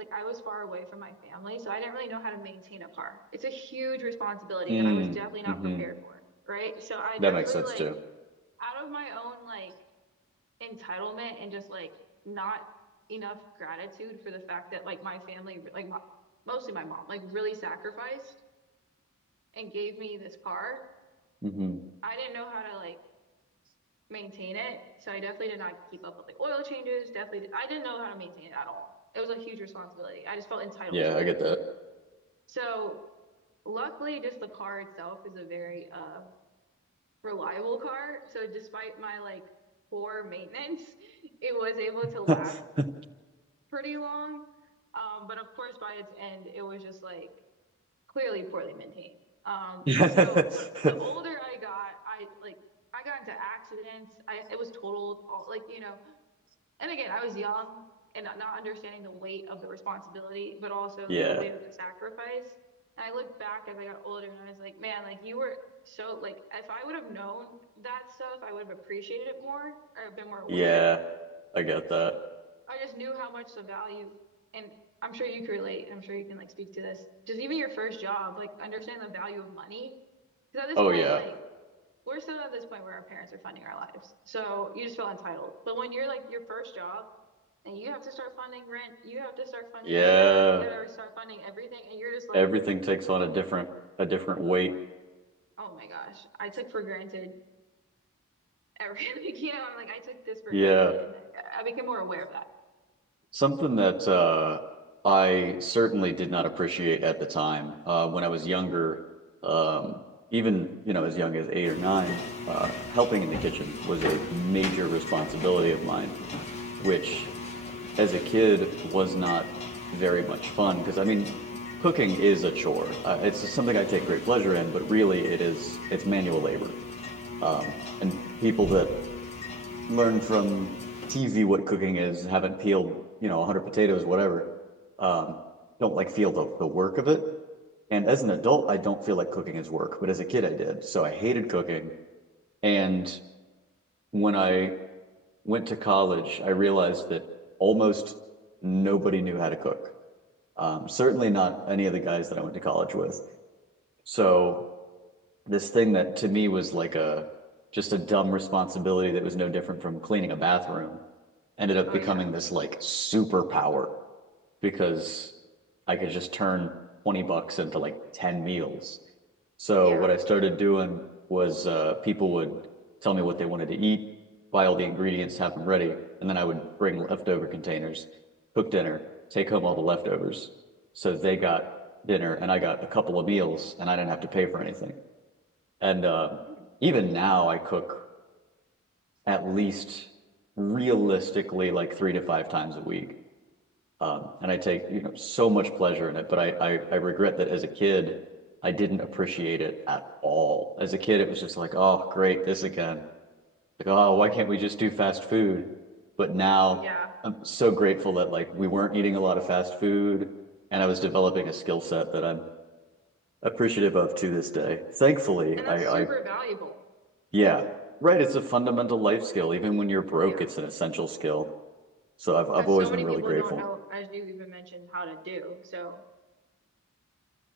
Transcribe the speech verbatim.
Like I was far away from my family, so I didn't really know how to maintain a car. It's a huge responsibility mm. that I was definitely not mm-hmm. prepared for, right? So I that makes sense like, too. Out of my own like entitlement and just like not enough gratitude for the fact that like my family, like my, mostly my mom, like really sacrificed and gave me this car. Mm-hmm. I didn't know how to like maintain it, so I definitely did not keep up with like oil changes. Definitely, did, I didn't know how to maintain it at all. It was a huge responsibility. I just felt entitled. Yeah, to I get that. So, luckily, just the car itself is a very uh, reliable car. So, despite my like poor maintenance, it was able to last pretty long. Um, but of course, by its end, it was just like clearly poorly maintained. Um, so the older I got, I like I got into accidents. I it was totaled, all, like you know. And again, I was young and not, not understanding the weight of the responsibility, but also yeah. the weight of the sacrifice. And I look back as I got older, and I was like, man, like you were so like if I would have known that stuff, I would have appreciated it more or been more aware. Yeah, I get that. I just knew how much the value, and I'm sure you can relate. I'm sure you can like speak to this. Just even your first job, like understand the value of money. Because at this oh point, yeah. like, we're still at this point where our parents are funding our lives, so you just feel entitled. But when you're like your first job, and you have to start funding rent, you have to start funding. Yeah. You gotta start funding everything, and you're just like everything takes on a different a different weight. Oh my gosh, I took for granted everything. You know, I'm like I took this for yeah. granted. I became more aware of that. Something that uh, I certainly did not appreciate at the time uh, when I was younger. Um, even, you know, as young as eight or nine, uh, helping in the kitchen was a major responsibility of mine, which as a kid was not very much fun. Because I mean, cooking is a chore. Uh, it's something I take great pleasure in, but really it is, it's manual labor. Um, and people that learn from T V what cooking is, haven't peeled, you know, a hundred potatoes, whatever, um, don't like feel the, the work of it. And as an adult, I don't feel like cooking is work, but as a kid I did. So I hated cooking. And when I went to college, I realized that almost nobody knew how to cook. Um, certainly not any of the guys that I went to college with. So this thing that to me was like a, just a dumb responsibility that was no different from cleaning a bathroom ended up becoming this like superpower because I could just turn twenty bucks into like ten meals. So yeah. what I started doing was uh, people would tell me what they wanted to eat, buy all the ingredients, have them ready, and then I would bring leftover containers, cook dinner, take home all the leftovers. So they got dinner and I got a couple of meals and I didn't have to pay for anything. And uh, even now I cook at least realistically like three to five times a week. Um, and I take, you know, so much pleasure in it, but I, I, I regret that as a kid, I didn't appreciate it at all. As a kid, it was just like, oh, great, this again. Like, oh, why can't we just do fast food? But now yeah. I'm so grateful that like we weren't eating a lot of fast food and I was developing a skill set that I'm appreciative of to this day. Thankfully, and that's I, super I, valuable. Yeah, right. It's a fundamental life skill. Even when you're broke, yeah. it's an essential skill. So I've, I've always so been really grateful. Don't know, as you even mentioned, how to do. So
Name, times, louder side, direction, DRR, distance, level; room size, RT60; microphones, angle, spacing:
voice 1, 0.0-6.2 6.5-7.8 8.6-9.7 10.6-11.9 12.2-12.6 13.1-16.0 16.5-18.3 19.5-20.8 22.0-23.0 24.1-25.7 26.0-26.1 26.4-31.3 32.5-33.0 33.6-36.3 37.2-39.4 39.9-42.5 43.7-44.4 44.9-47.3 48.1-49.2 49.4-49.8 50.1-52.5 52.9-56.2 56.8-57.8 58.1-62.4 63.0-65.6 65.9-70.9 72.7-74.1 74.5-74.7 75.0-79.9 80.5-81.3 82.1-87.1 87.6-92.5 95.6-97.3 98.8-102.4 115.0-115.3 161.9-162.3 169.8-170.1 186.5-186.7 206.7-207.1 215.5-216.8 220.3-220.5 222.6-226.0, right 4 dB, 55° right, 7 dB, 1.3 m, -36 dB
voice 2, 4.7-5.2 5.5-5.8 7.2-7.4 7.8-7.9 21.4-21.8 30.9-31.6 42.3-42.4 42.8-42.9 49.9-50.5 50.7-50.9 61.1-61.4 70.5-71.0 71.5-72.1 80.8-81.2 89.9-90.6 92.3-93.7 94.0-94.7 100.5-100.9 103.3-104.6 105.0-109.0 109.4-109.9 110.3-112.2 112.5-116.1 116.8-117.3 118.0-119.4 119.9-121.3 121.8-126.7 127.4-127.7 128.0-128.1 128.4-128.9 129.9-130.7 131.1-132.9 133.2-134.4 135.0-135.4 135.8-137.2 137.9-141.9 142.6-143.2 144.1-144.7 145.4-147.2 147.6-148.0 148.6-149.8 150.6-153.2 154.1-154.6 155.5-157.2 157.7-161.0 161.6-163.9 164.6-165.3 165.9-166.7 167.0-169.0 169.6-171.0 171.3-172.6 173.0-174.0 174.5-176.0 176.2-178.0 178.5-179.0 179.3-180.5 181.0-181.6 182.0-184.9 185.8-186.4 186.8-188.0 189.3-190.1 190.6-193.0 194.0-198.1 198.6-203.0 203.8-205.6 206.2-206.8 207.2-210.3 210.7-212.4 213.4-216.1 217.3-217.7 218.0-221.5 222.2-223.6, right 2 dB, 25° right, 0 dB, 0.9 m, -25 dB
sound 1, 111.6-131.2, left 3 dB, 30° left, 1.3 m, -37 dB
28.5 x 13.5 x 7.6 m, 1.3 s
head